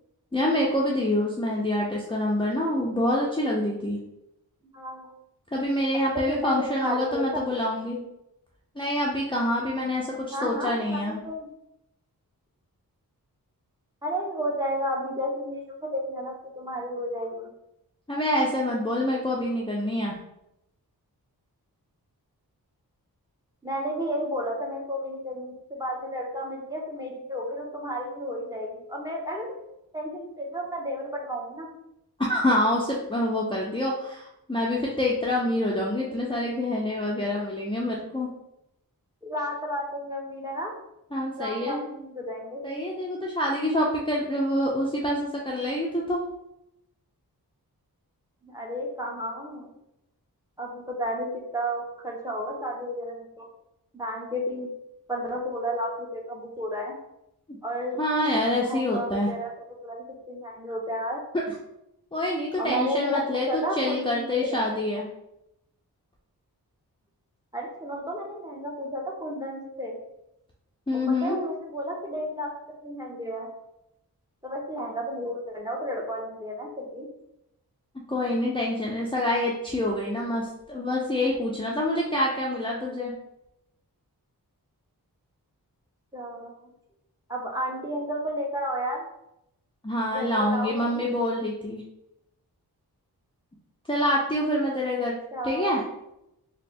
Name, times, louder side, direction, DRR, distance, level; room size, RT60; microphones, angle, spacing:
voice 1, 0.3-4.0 5.5-8.0 8.8-11.2 18.1-20.2 32.3-38.3 41.1-41.8 42.6-46.2 58.0-59.3 61.3-61.4 62.1-65.1 70.9-71.4 78.1-83.1 89.8-91.8 93.9-95.2 95.4-95.8, left 1 dB, 15° left, -4 dB, 0.6 m, -26 dB
voice 2, 4.7-5.1 6.1-7.5 10.3-11.5 14.0-17.5 23.6-29.6 29.9-31.7 39.2-40.7 41.4-42.6 48.4-49.7 50.6-53.5 53.9-54.7 55.1-56.9 57.6-58.0 58.5-59.5 59.8-61.2 62.6-64.6 67.5-70.0 71.1-72.5 72.8-73.5 74.4-77.1 86.1-86.5 87.3-89.0 90.1-91.0 95.0-95.7, equal, 10° right, -1 dB, 0.9 m, -32 dB
3.3 x 2.2 x 4.2 m, 0.84 s
wide cardioid pair, 60°, 38 cm